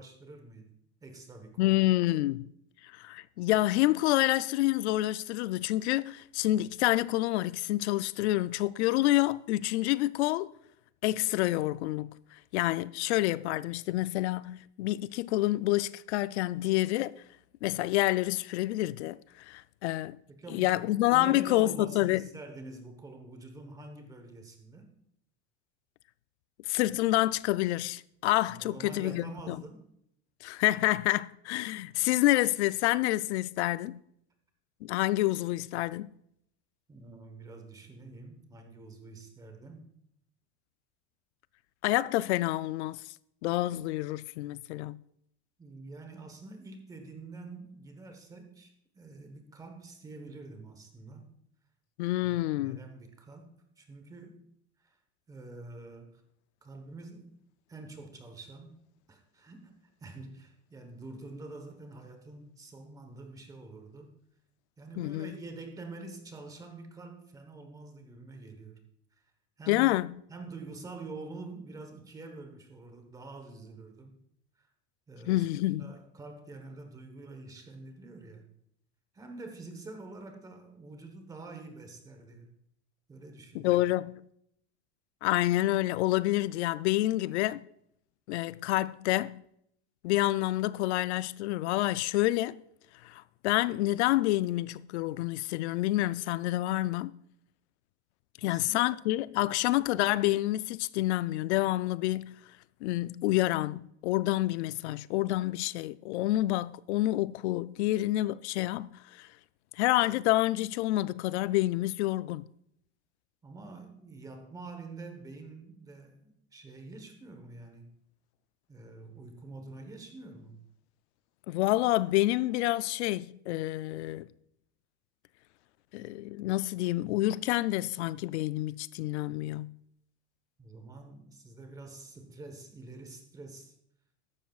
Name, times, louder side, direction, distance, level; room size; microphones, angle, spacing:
voice 1, 0.0-1.8 20.3-20.8 21.1-24.9 28.5-29.9 36.9-39.9 45.6-51.3 52.2-53.5 53.8-54.4 54.8-55.0 55.3-56.2 56.6-57.3 57.7-58.7 59.1-59.7 60.0-64.2 64.8-68.8 69.6-69.9 70.3-74.2 74.6-74.7 75.1-75.5 75.8-78.5 79.1-82.5 83.1-83.9 98.4-98.9 113.4-118.0 118.7-120.6 130.6-133.7, right 3 dB, 10° right, 1.1 m, -46 dB
voice 2, 1.6-2.5 2.9-10.5 11.0-17.2 17.6-20.2 20.5-22.2 26.7-29.6 30.4-34.0 34.8-36.1 41.8-43.1 43.4-45.0 52.0-52.8 65.0-65.3 69.7-70.2 75.3-75.9 83.5-84.3 85.2-87.7 88.3-89.4 90.0-92.6 93.0-97.1 98.4-102.4 102.8-109.3 109.8-112.5 121.5-124.3 125.9-129.7, left 17 dB, 80° left, 0.5 m, -28 dB
13.5 x 12.0 x 2.4 m
supercardioid pair, 170°, 34 cm